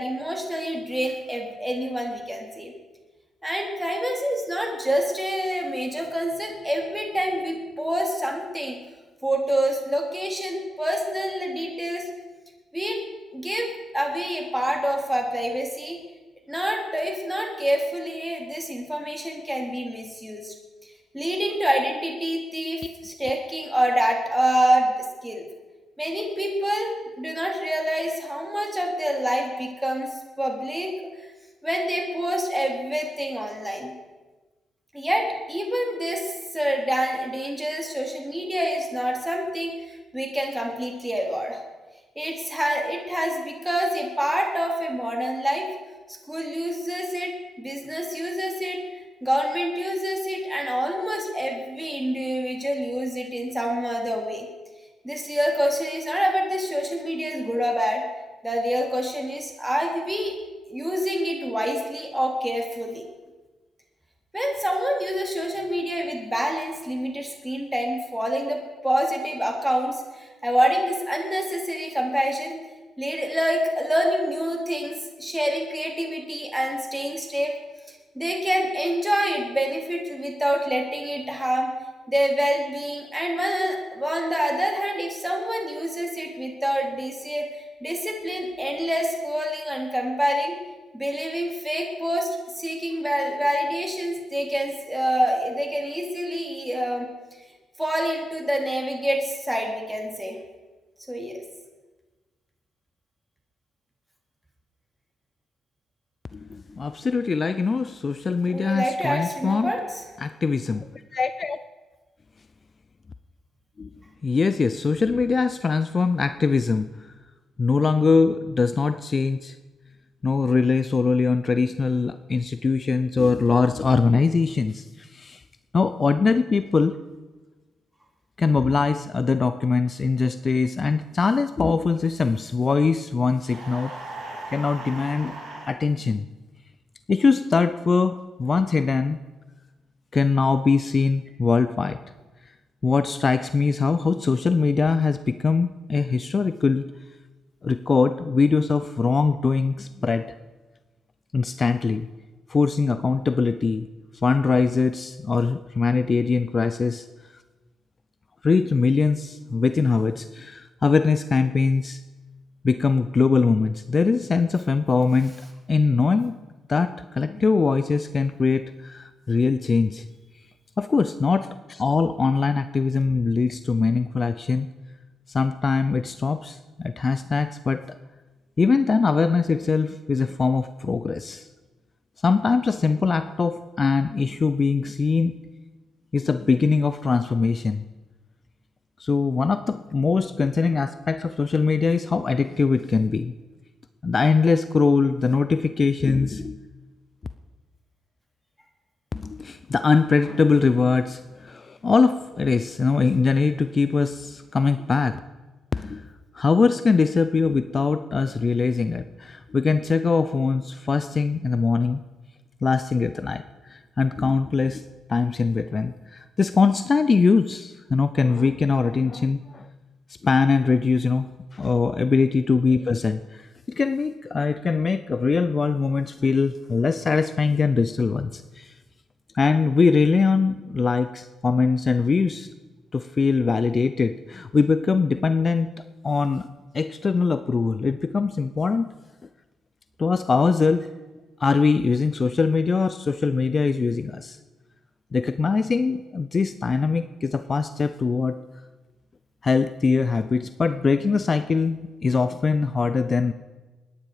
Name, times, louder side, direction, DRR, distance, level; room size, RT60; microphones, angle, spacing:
voice 1, 0.0-2.7 3.4-8.8 9.2-12.1 12.7-13.0 13.3-16.0 16.5-20.5 21.1-25.5 26.0-30.9 31.6-33.9 34.9-41.6 42.2-45.7 46.1-47.3 47.6-48.8 49.2-54.5 55.0-58.0 58.4-60.4 60.7-63.0 64.3-72.6 73.0-77.5 77.9-81.7 82.1-87.5 87.8-90.6 90.9-97.1 97.8-100.4 101.1-101.3 108.4-110.0, equal, 5° right, 1 dB, 3.5 m, -26 dB
voice 2, 106.3-109.7 110.2-111.6 113.8-113.9 114.2-116.9 117.6-119.5 120.2-125.4 125.7-127.0 128.4-134.0 134.5-135.3 135.7-136.3 137.1-139.2 140.1-142.0 142.8-146.9 147.6-150.3 151.3-152.1 152.5-153.9 154.2-157.1 158.4-162.0 162.6-165.3 165.7-166.4 166.7-170.0 170.8-174.7 175.3-178.0 178.6-181.5 182.2-185.4 186.1-187.8 189.0-193.3 194.0-196.6 199.1-205.2 205.7-206.1 206.3-212.0 212.6-213.4 213.7-219.7 220.2-228.7 229.3-232.5 232.9-235.7 236.0-236.5 236.7-238.9 240.0-240.9 241.4-244.4 245.1-248.4 249.4-253.3, left 4 dB, 45° left, 12 dB, 0.6 m, -22 dB
sound 1, 133.5-135.7, right 2 dB, 80° right, 5.9 m, -37 dB
22.0 x 10.0 x 5.0 m, 1.2 s
supercardioid pair, 60°, 0 cm